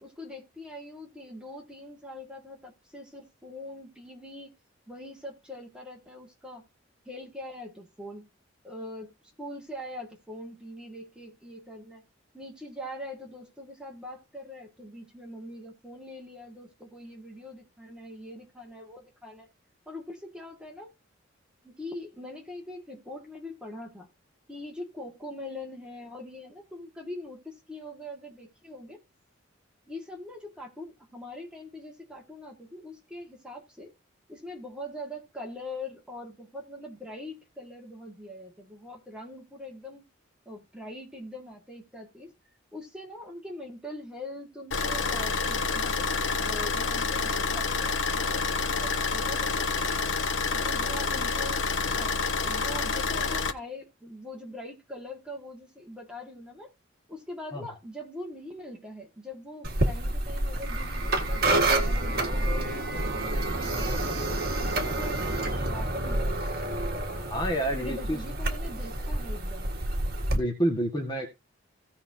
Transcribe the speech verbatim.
उसको देखती आई हूँ, ती, दो तीन साल का था तब से सिर्फ फोन टीवी वही सब चलता रहता है उसका। खेल के आया है तो फोन, स्कूल से आया तो फोन टीवी देख के ये करना है। नीचे जा रहा है तो दोस्तों के साथ बात कर रहा है तो बीच में मम्मी का फोन ले लिया, दोस्तों को ये वीडियो दिखाना है, ये दिखाना है, वो दिखाना है। और ऊपर से क्या होता है ना कि मैंने कहीं पे एक रिपोर्ट में भी पढ़ा था कि ये जो कोकोमेलन है और ये है ना, तुम कभी नोटिस किए होगे, अगर देखे होगे, ये सब ना जो कार्टून हमारे टाइम पे जैसे कार्टून आते थे उसके हिसाब से इसमें बहुत ज्यादा कलर और बहुत मतलब ब्राइट कलर बहुत दिया जाता है, बहुत रंग पूरा एकदम ब्राइट एकदम आता है इतना तेज। उससे ना उनके मेंटल हेल्थ, वो जो ब्राइट कलर का वो जो बता रही हूँ ना मैं, उसके बाद हाँ। ना जब वो नहीं मिलता है, जब वो टाइम टू टाइम हाँ यार ये चीज बिल्कुल बिल्कुल मैं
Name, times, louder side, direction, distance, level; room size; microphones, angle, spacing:
voice 1, 0.0-4.5 4.9-6.6 7.1-8.3 8.6-9.1 9.4-12.0 12.3-19.5 19.9-20.9 21.6-24.1 24.5-29.0 29.9-33.9 34.3-40.0 40.5-42.3 42.7-46.1 46.4-50.1 50.5-51.6 52.0-52.2 52.4-56.7 57.1-64.5 64.9-67.3 67.8-69.7, left 1 dB, 5° right, 2.0 m, -42 dB
Car / Idling, 44.7-53.5, left 4 dB, 70° left, 1.0 m, -28 dB
sound 1, 59.6-70.4, right 1 dB, 50° right, 1.7 m, -28 dB
voice 2, 67.3-68.2 70.3-71.3, right 1 dB, 20° left, 1.7 m, -28 dB
16.5 x 5.6 x 2.8 m
head